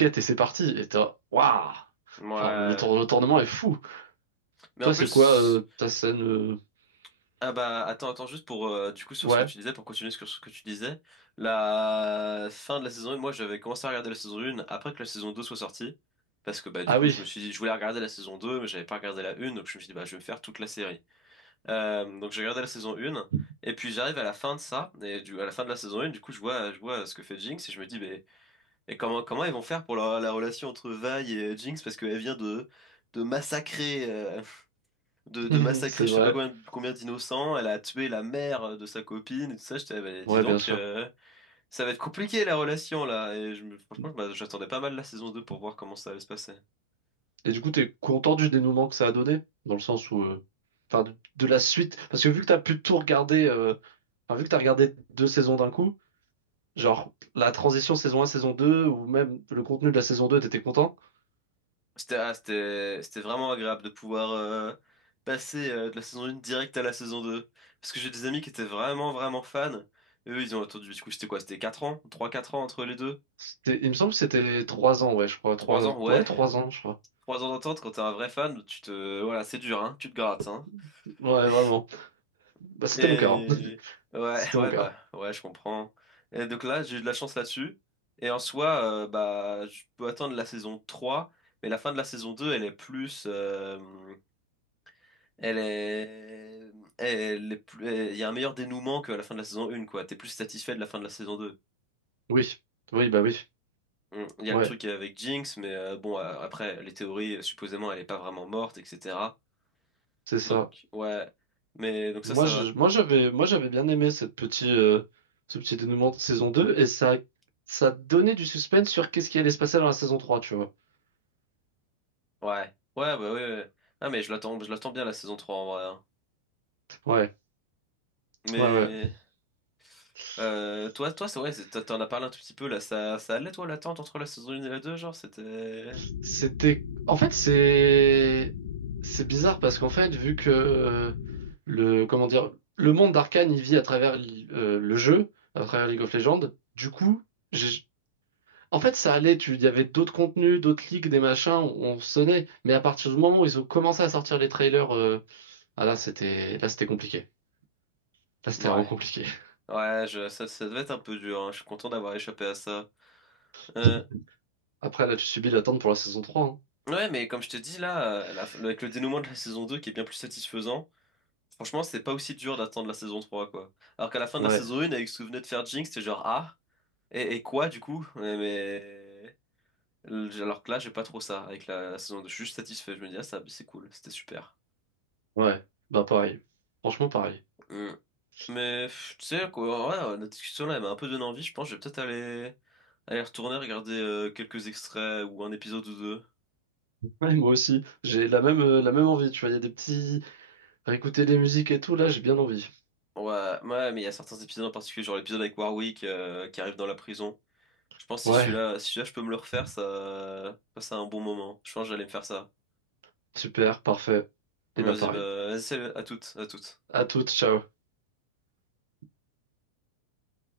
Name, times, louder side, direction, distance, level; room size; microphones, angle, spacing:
voice 1, 0.0-4.1 4.8-6.6 9.2-9.5 16.9-17.2 35.5-36.3 40.3-40.8 44.0-44.1 47.4-49.4 49.7-50.4 50.9-53.7 54.3-55.9 56.8-57.0 57.3-60.9 73.4-76.9 81.2-82.1 82.6-84.0 84.5-84.9 102.3-102.5 102.9-103.4 104.5-104.7 110.3-110.7 112.2-115.0 115.5-117.2 117.7-120.7 127.1-127.3 128.6-128.9 130.2-130.5 135.9-136.8 137.1-138.5 139.0-141.1 141.7-145.2 145.5-146.5 146.8-147.2 147.5-147.8 148.7-157.2 158.4-159.5 163.5-163.9 164.9-166.6 174.4-174.6 185.4-185.6 185.9-186.4 186.8-187.4 188.4-188.5 197.2-200.4 200.9-202.7 208.3-208.6 213.3-214.2 214.8-215.2 216.9-217.6, right 6 dB, 60° right, 0.4 m, -24 dB
voice 2, 2.2-2.9 4.8-5.6 7.4-15.9 16.4-21.0 21.3-23.3 23.6-28.2 28.9-34.6 35.3-41.5 41.7-46.6 62.0-64.7 65.3-69.8 70.3-73.2 75.7-76.3 77.3-80.6 81.4-81.7 82.9-83.8 84.1-87.7 88.2-91.3 91.6-94.2 95.4-101.5 104.1-109.3 110.4-110.6 110.9-111.3 111.8-112.6 122.4-122.7 123.0-123.7 124.0-126.0 128.4-129.1 129.8-130.0 130.4-136.0 158.6-158.9 159.7-163.2 163.7-164.0 166.9-170.8 171.6-176.5 177.1-179.3 180.0-184.5 187.7-188.0 188.5-192.5 193.1-196.2 203.2-207.3 208.1-212.4 214.8-216.7, left 1 dB, 5° left, 0.9 m, -33 dB
sound 1, 135.9-141.5, left 8 dB, 60° left, 0.8 m, -35 dB
3.1 x 2.4 x 2.3 m
figure-of-eight pair, 90°, 0 cm